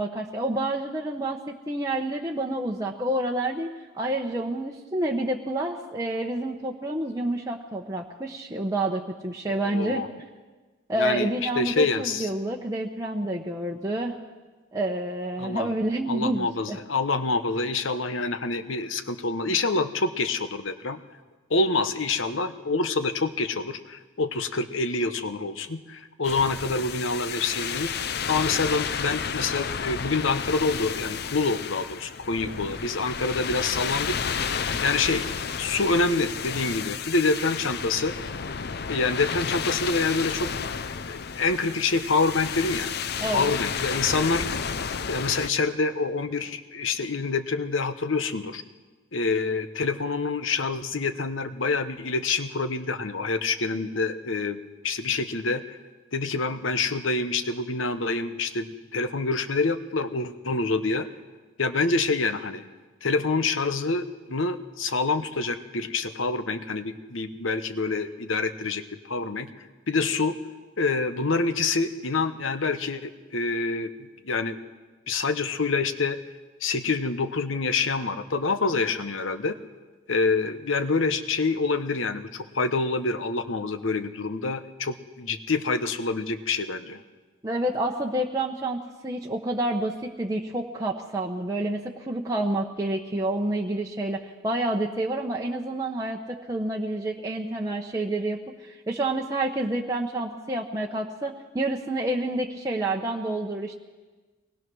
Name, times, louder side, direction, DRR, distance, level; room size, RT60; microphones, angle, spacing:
voice 1, 0.0-10.0 10.9-14.1 14.7-16.8 43.2-43.5 87.4-103.7, right 1 dB, 15° right, -1 dB, 0.9 m, -29 dB
voice 2, 9.5-10.1 11.0-12.3 15.4-15.7 16.1-21.0 21.5-27.9 28.3-34.1 34.8-38.1 38.9-40.5 41.0-42.9 43.3-44.5 45.1-48.6 49.1-55.8 56.1-61.1 61.6-62.6 63.0-69.5 69.9-70.4 70.8-74.6 75.1-76.2 76.6-79.5 80.1-87.0, left 3 dB, 75° left, 10 dB, 1.1 m, -27 dB
sound 1, 26.2-45.5, left 6 dB, 50° left, 0.6 m, -31 dB
23.5 x 20.0 x 6.2 m, 1.3 s
head